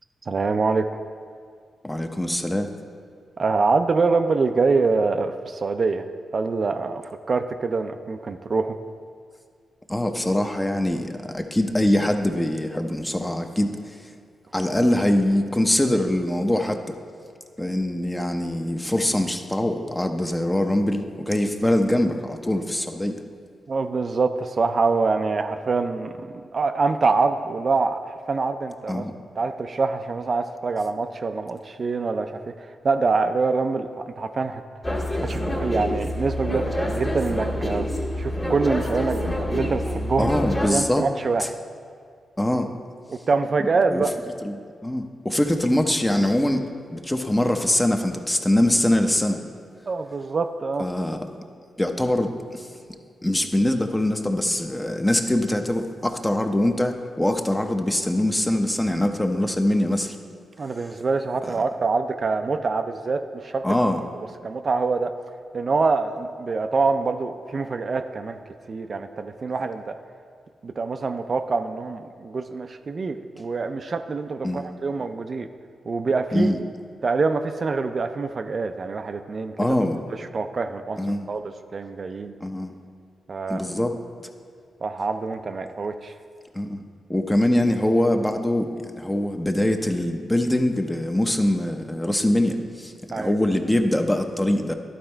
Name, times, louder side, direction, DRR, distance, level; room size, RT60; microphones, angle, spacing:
voice 1, 0.3-0.9 3.4-6.1 6.3-8.8 23.7-29.0 29.4-34.6 35.2-37.9 38.2-40.3 40.7-41.5 43.1-44.1 49.9-50.9 60.6-63.6 64.2-65.1 65.5-68.4 68.7-70.0 70.6-75.5 75.9-76.5 77.0-79.5 80.1-81.0 81.3-82.4 83.3-83.6 84.8-86.1 93.1-93.3, right 4 dB, 50° right, 8 dB, 0.4 m, -25 dB
voice 2, 1.8-2.7 9.9-14.0 14.5-17.0 17.6-23.2 28.9-29.1 40.2-41.0 42.4-42.7 43.9-44.0 44.4-44.5 44.8-46.6 46.9-49.4 50.8-51.2 51.8-52.7 53.2-60.2 61.4-61.6 63.6-64.0 74.4-74.7 76.3-76.6 79.6-80.0 81.0-81.3 82.4-82.7 83.5-83.9 86.5-86.8 87.1-94.7, left 1 dB, 15° left, 5 dB, 0.7 m, -23 dB
sound 1, 34.8-40.7, left 1 dB, 30° left, 1.6 m, -27 dB
11.0 x 4.2 x 4.4 m, 2.1 s
supercardioid pair, 50°, 0 cm